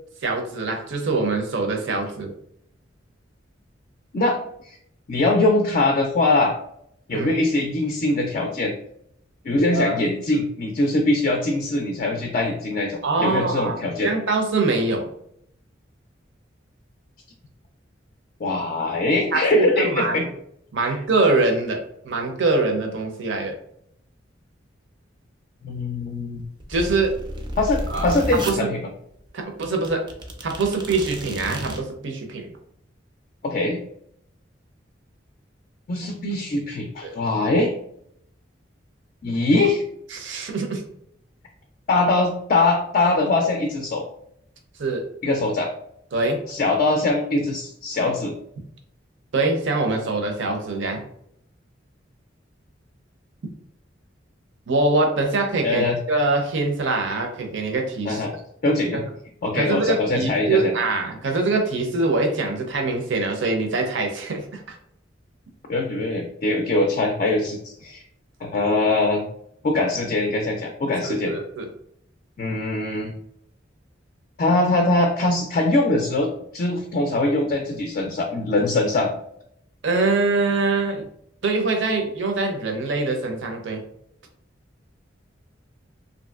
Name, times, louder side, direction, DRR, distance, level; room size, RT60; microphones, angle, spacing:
voice 1, 0.2-2.3 7.1-7.3 9.7-10.0 13.0-13.8 14.0-15.1 19.3-20.3 20.7-21.8 22.0-23.6 26.7-27.1 27.9-28.2 28.5-28.7 29.3-30.0 30.4-32.5 37.0-37.1 40.1-40.8 44.8-45.0 46.1-46.4 49.3-51.0 54.7-58.3 58.9-59.0 59.6-64.8 71.0-71.7 79.8-81.1 81.4-83.8, right 3 dB, 75° right, 3 dB, 0.6 m, -23 dB
voice 2, 5.1-6.6 7.1-8.7 9.4-14.1 18.4-20.3 25.6-26.4 27.6-28.8 33.4-33.8 35.9-37.7 39.2-39.8 41.9-44.1 45.2-45.7 46.5-48.4 55.6-56.0 58.1-58.4 58.6-59.0 59.4-60.7 65.7-68.0 68.4-69.3 69.6-71.3 72.4-73.1 74.4-79.1, left 2 dB, 45° left, 2 dB, 0.3 m, -22 dB
sound 1, 26.3-28.6 29.3-29.4 29.6-31.8, right 1 dB, 25° right, 0.4 m, -32 dB
3.0 x 2.6 x 2.3 m, 0.70 s
head